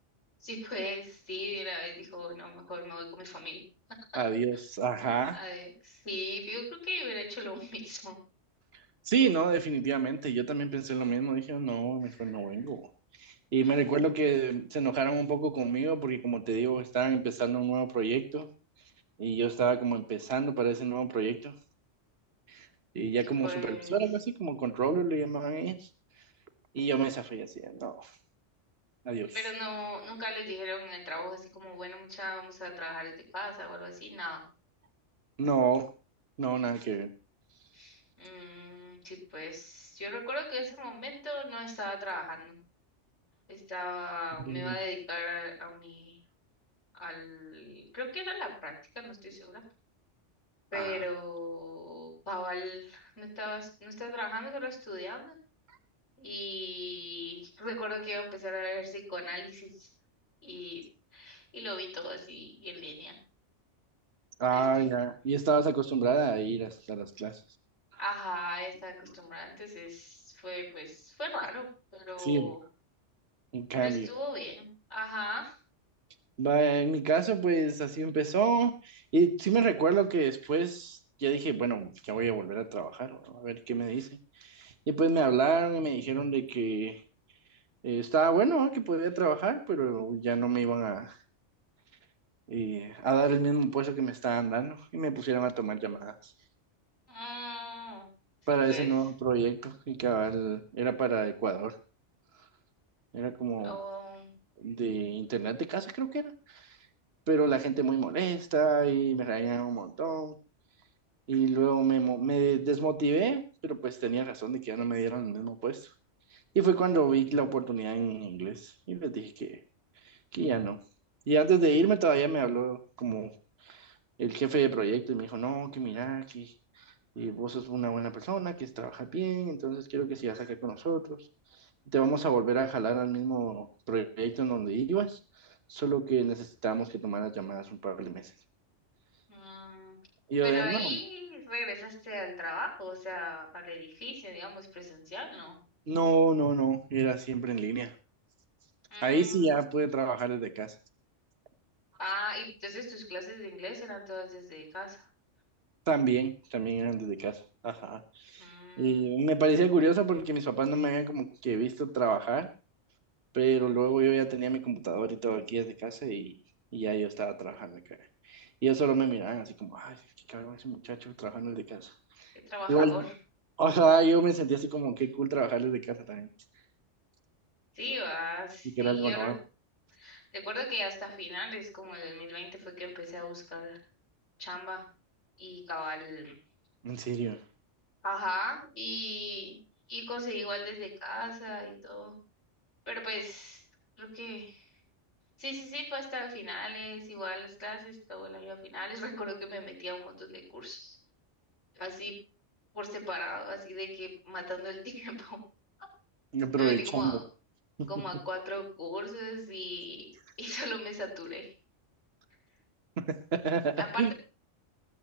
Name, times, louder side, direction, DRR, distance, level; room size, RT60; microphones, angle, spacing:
voice 1, 0.4-3.6 4.1-4.2 4.5-4.7 5.0-8.2 12.0-12.5 13.6-14.1 23.4-24.0 29.3-34.4 37.7-42.6 43.5-46.2 47.0-49.6 50.7-55.4 56.2-59.9 60.4-60.8 61.1-63.2 64.5-64.8 68.0-71.7 71.9-72.6 73.7-75.6 97.1-98.1 98.7-98.9 103.6-104.4 139.3-140.0 140.4-145.6 148.9-149.5 152.0-155.0 158.4-159.1 172.5-173.1 177.8-179.3 180.0-183.8 184.4-184.8 185.4-186.3 188.0-189.6 189.9-192.2 192.9-193.6 194.0-194.6 195.4-201.0 201.8-202.2 202.7-205.4 206.6-207.2 207.8-210.1 210.4-211.5 213.8-214.1, left 1 dB, 70° left, 0 dB, 7.5 m, -39 dB
voice 2, 4.1-5.4 9.1-12.8 13.2-18.5 19.2-21.5 22.5-22.7 22.9-25.8 26.7-28.1 29.0-29.3 35.4-35.9 36.4-37.1 44.5-44.7 50.7-51.0 64.4-67.3 72.2-72.5 73.5-74.1 76.4-84.1 84.4-86.9 87.8-91.1 92.5-96.2 98.5-101.7 103.1-103.8 104.6-106.3 107.3-110.3 111.3-115.8 116.5-119.6 120.3-120.8 121.3-123.3 123.7-123.8 124.2-126.5 127.2-131.2 131.9-135.2 135.7-138.2 140.3-141.0 145.9-147.9 149.0-150.7 155.9-157.4 157.6-158.0 158.3-158.4 158.8-162.5 163.3-166.3 166.7-167.8 168.3-170.0 170.3-171.9 172.2-172.3 172.7-173.0 173.6-176.3 178.8-179.4 186.8-187.4 206.3-207.2 207.8-207.9 213.3-214.1, right 5 dB, 55° right, 10 dB, 1.5 m, -29 dB
19.5 x 15.0 x 3.0 m, 0.32 s
omnidirectional pair, 1.2 m